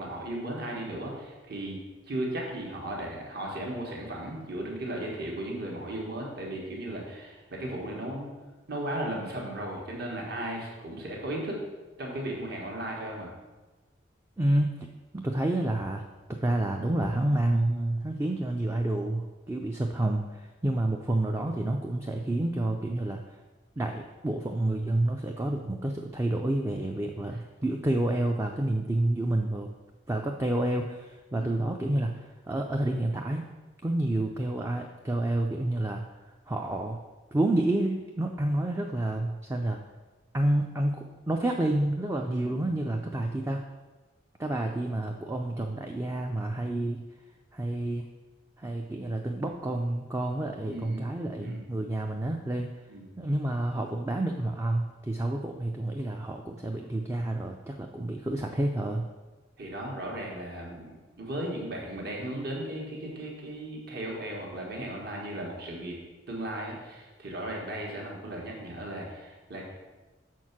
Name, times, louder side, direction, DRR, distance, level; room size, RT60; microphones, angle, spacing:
voice 1, 0.0-1.8 2.1-8.3 8.7-11.6 12.0-13.3 27.3-27.4 31.4-31.6 42.2-42.6 50.6-51.1 51.4-51.6 52.9-53.1 59.6-65.9 66.3-69.6, right 1 dB, 55° right, -2 dB, 1.4 m, -36 dB
voice 2, 14.4-16.0 16.4-23.2 23.8-29.7 30.1-33.4 33.8-36.0 36.5-37.0 37.3-39.8 40.3-43.6 44.4-47.0 47.5-48.0 48.6-52.7 53.2-59.1, right 1 dB, 15° right, 2 dB, 0.3 m, -29 dB
6.5 x 4.5 x 5.9 m, 1.2 s
head